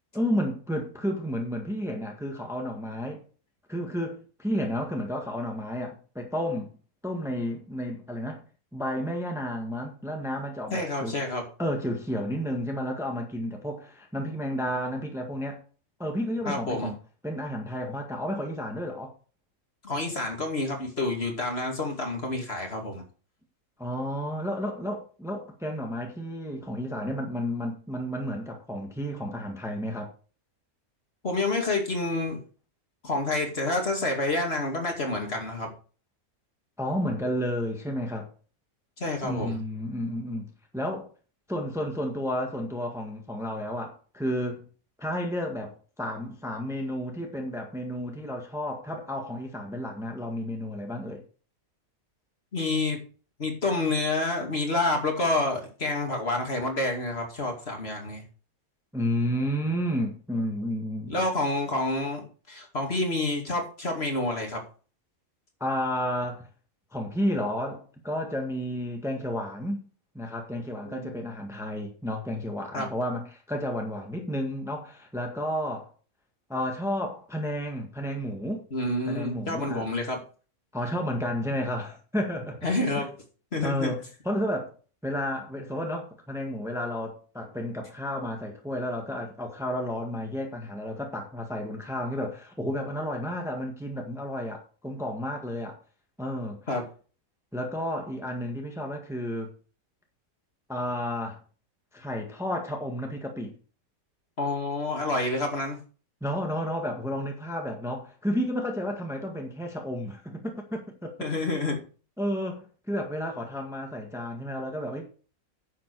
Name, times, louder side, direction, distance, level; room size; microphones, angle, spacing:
voice 1, 0.1-3.2 3.7-6.7 7.0-8.4 8.7-11.2 11.6-15.6 16.0-17.0 17.2-19.1 23.8-30.1 36.8-38.3 39.2-40.5 40.7-41.1 41.5-44.6 45.0-51.2 58.9-61.2 65.6-66.5 66.9-69.8 70.1-75.9 76.5-78.6 79.0-79.9 80.7-83.0 83.6-84.7 85.0-95.8 96.2-96.6 97.5-99.5 100.7-101.4 101.9-103.5 106.2-111.1 112.2-115.0, equal, ahead, 1.7 m, -31 dB
voice 2, 10.7-11.5 16.4-16.9 19.8-23.0 31.2-32.4 33.0-35.7 39.0-39.6 52.5-53.0 53.4-58.2 61.1-64.6 70.9-71.1 72.7-72.9 78.7-80.2 82.6-83.1 83.5-83.9 96.7-96.8 104.4-105.8 111.2-111.8, left 2 dB, 45° left, 2.8 m, -28 dB
10.0 x 7.5 x 4.8 m
omnidirectional pair, 1.5 m